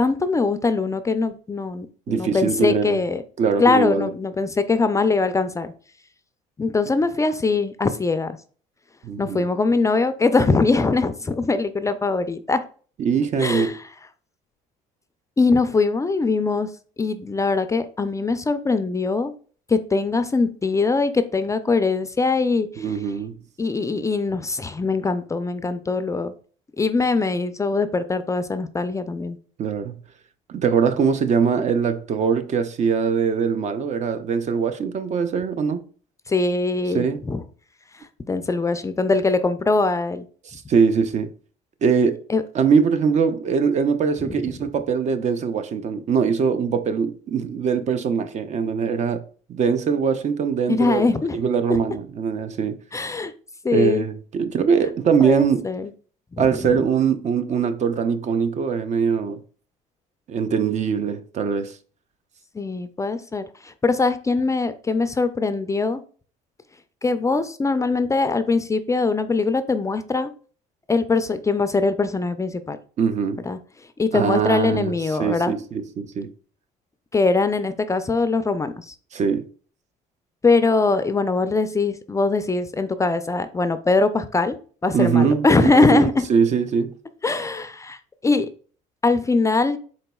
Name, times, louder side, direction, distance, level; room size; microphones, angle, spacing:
voice 1, 0.0-3.2 3.6-5.7 6.6-8.3 9.2-12.6 13.4-13.8 15.4-16.7 17.0-19.3 19.7-22.8 23.6-26.3 26.8-29.4 36.3-37.4 38.3-40.2 42.3-42.4 44.3-44.4 50.7-51.4 52.9-53.3 53.6-54.0 55.2-55.9 56.3-56.4 62.5-66.0 67.0-70.3 70.9-72.8 73.5-73.6 74.0-75.5 77.1-78.9 80.4-84.6 84.8-86.1 87.2-88.5 89.0-89.8, left 3 dB, 20° left, 0.3 m, -22 dB
voice 2, 2.1-3.0 3.4-4.1 9.0-9.4 13.0-13.7 22.8-23.3 29.6-29.9 30.5-35.8 36.9-37.2 40.5-41.3 41.8-42.2 42.5-49.2 49.5-52.8 53.7-55.7 56.4-59.4 60.3-61.8 73.0-73.4 74.1-76.3 79.1-79.4 84.9-86.9, right 6 dB, 45° right, 0.5 m, -22 dB
4.1 x 3.9 x 2.2 m
supercardioid pair, 75°, 17 cm